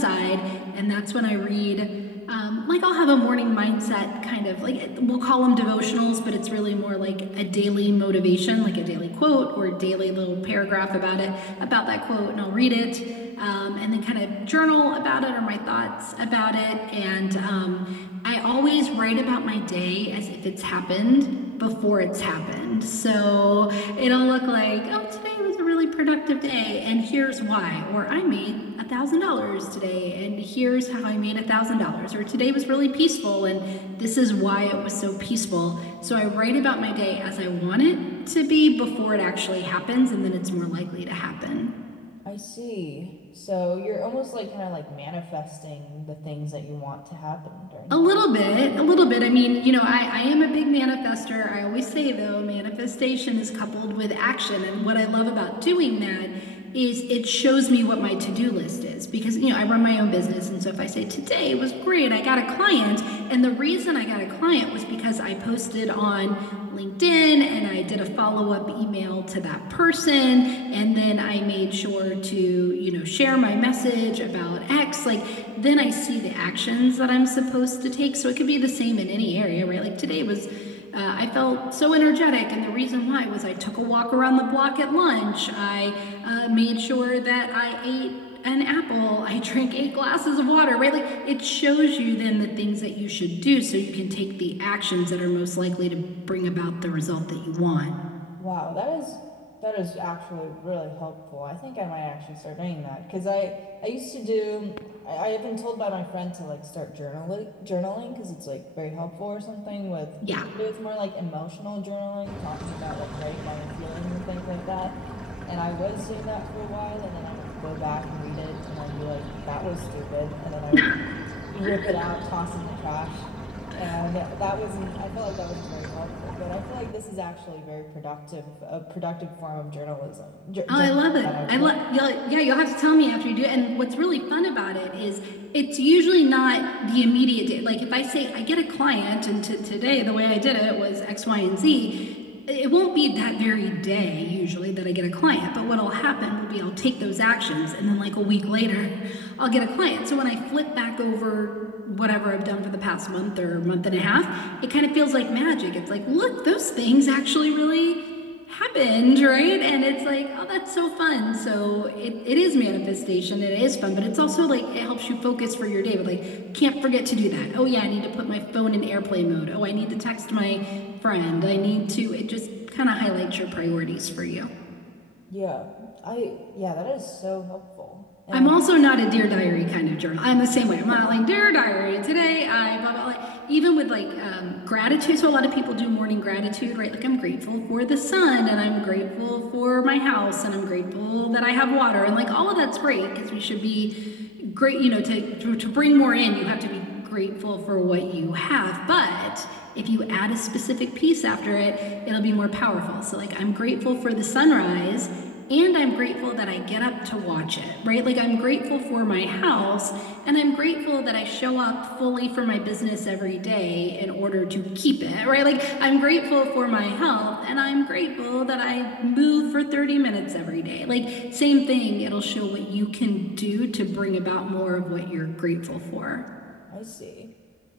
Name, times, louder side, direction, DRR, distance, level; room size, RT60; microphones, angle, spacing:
voice 1, 0.0-1.9 2.3-21.3 21.6-38.0 38.3-41.7 47.9-88.1 88.4-96.0 96.3-97.9 110.2-110.5 120.7-121.0 121.6-121.9 123.7-123.8 130.7-142.2 142.5-151.5 151.9-157.9 158.5-170.8 171.0-172.4 172.7-174.5 178.3-196.8 197.1-205.1 205.5-226.2, left 2 dB, 75° left, 4 dB, 1.9 m, -22 dB
voice 2, 42.2-48.1 98.4-99.2 99.6-110.2 110.6-115.0 115.5-120.9 121.5-123.3 123.7-131.7 175.3-178.6 180.9-181.3 226.7-227.3, left 2 dB, 25° left, 5 dB, 0.7 m, -32 dB
sound 1, 112.2-126.9, equal, 5° right, 1.1 m, -36 dB
23.5 x 23.0 x 7.5 m, 2.2 s
head